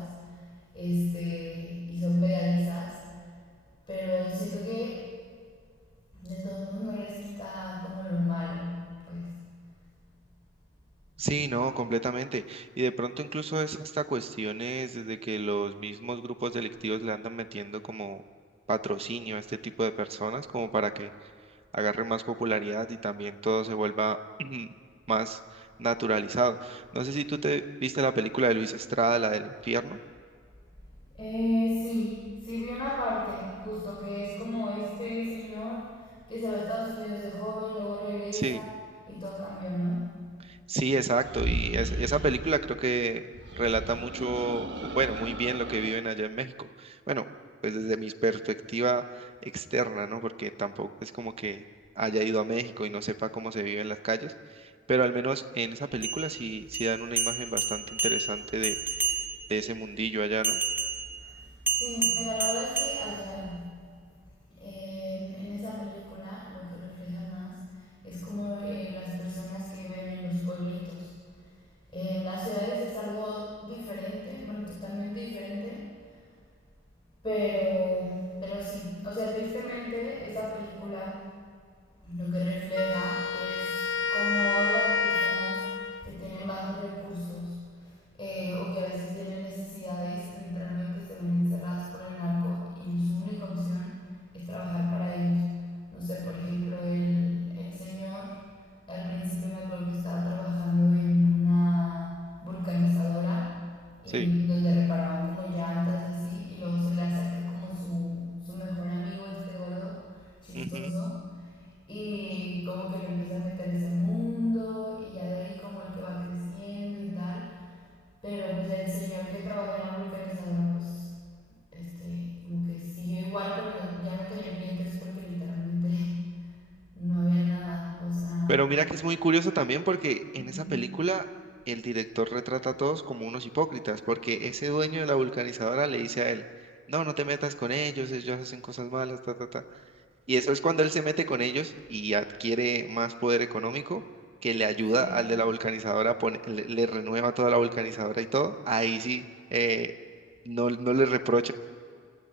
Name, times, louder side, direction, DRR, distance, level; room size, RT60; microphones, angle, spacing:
voice 1, 0.0-3.2 3.9-5.0 6.1-9.4 31.1-38.7 39.1-40.2 61.2-61.4 61.7-63.7 64.5-71.1 71.9-76.2 77.2-81.3 82.0-98.4 98.9-103.8 104.0-117.9 118.2-121.1 121.7-126.5 126.9-128.7 130.4-130.9 144.9-145.1, left 1 dB, 30° left, -4 dB, 4.2 m, -32 dB
voice 2, 11.2-18.2 18.7-21.1 21.7-24.7 25.1-30.0 38.3-38.6 40.4-43.3 43.6-47.2 47.6-51.6 52.0-58.8 59.5-60.6 104.1-104.3 110.5-110.9 128.5-131.3 131.7-136.4 136.9-139.8 140.3-144.0 144.4-149.2 149.5-149.9 150.4-151.5, right 3 dB, 35° right, 11 dB, 0.7 m, -29 dB
sound 1, 41.2-42.5 43.3-46.0, right 1 dB, 65° right, 1.4 m, -34 dB
sound 2, 55.9-59.6 60.4-63.6, right 5 dB, 10° right, 1.5 m, -31 dB
Wind instrument woodwind instrument, 82.7-86.1, left 5 dB, 80° left, 0.7 m, -29 dB
26.0 x 15.0 x 7.8 m, 2.1 s
head